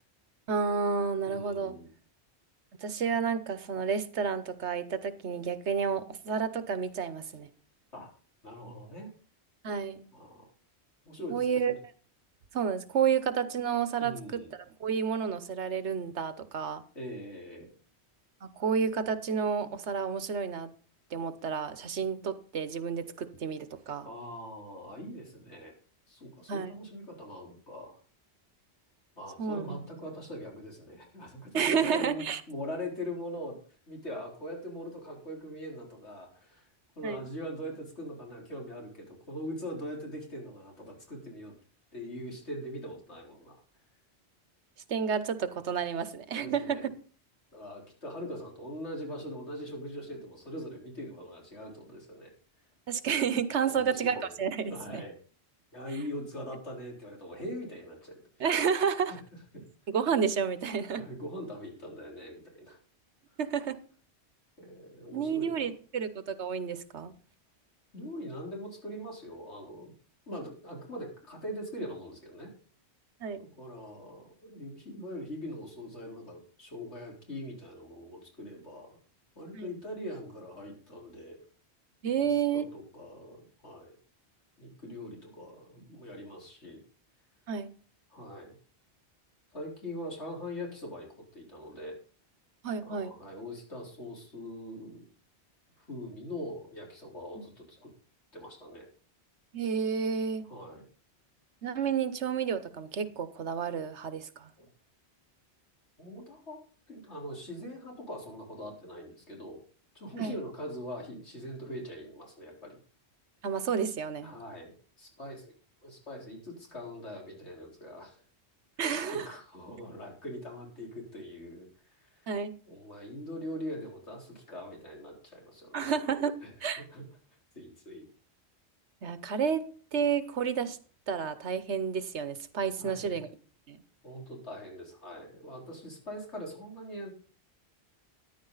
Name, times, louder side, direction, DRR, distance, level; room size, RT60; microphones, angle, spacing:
voice 1, 0.5-1.8 2.8-7.5 9.6-10.1 11.3-11.7 12.5-14.4 14.8-16.8 18.4-20.7 21.1-24.1 26.5-26.8 29.4-29.8 31.5-32.4 37.0-37.2 44.9-46.9 52.9-55.0 58.4-59.1 59.9-61.0 63.4-63.8 65.1-67.1 73.2-73.4 79.5-79.7 82.0-82.7 87.5-87.7 92.6-93.1 97.4-97.5 99.5-100.5 101.6-104.5 110.2-110.4 113.4-114.3 118.8-119.3 122.3-122.6 125.7-126.8 129.0-129.6 129.9-130.8 131.1-133.3 133.7-133.8, right 6 dB, 85° right, 13 dB, 1.3 m, -30 dB
voice 2, 1.2-1.9 7.9-8.1 8.4-9.1 10.1-10.5 11.0-11.7 14.0-14.5 16.9-17.7 24.0-25.7 26.1-28.0 29.2-33.6 33.9-36.6 37.0-41.5 41.9-43.6 46.4-46.9 47.5-52.3 53.7-54.3 54.7-55.1 55.7-58.4 59.1-59.2 59.5-59.6 60.9-62.8 64.6-65.7 67.9-69.9 70.3-72.5 73.4-79.0 79.4-81.4 82.1-84.0 84.6-86.8 88.1-88.5 89.5-91.1 91.3-92.0 92.8-95.1 95.8-97.9 98.3-98.9 100.5-100.9 104.6-104.7 106.0-106.6 106.9-109.6 109.9-112.8 114.2-114.7 115.0-115.5 115.8-118.1 119.1-121.7 122.0-122.3 122.7-126.0 126.4-126.5 126.9-127.0 127.5-128.1 132.8-133.2 134.0-137.1, equal, 80° left, -1 dB, 4.4 m, -42 dB
13.5 x 10.5 x 4.0 m, 0.41 s
omnidirectional pair, 1.1 m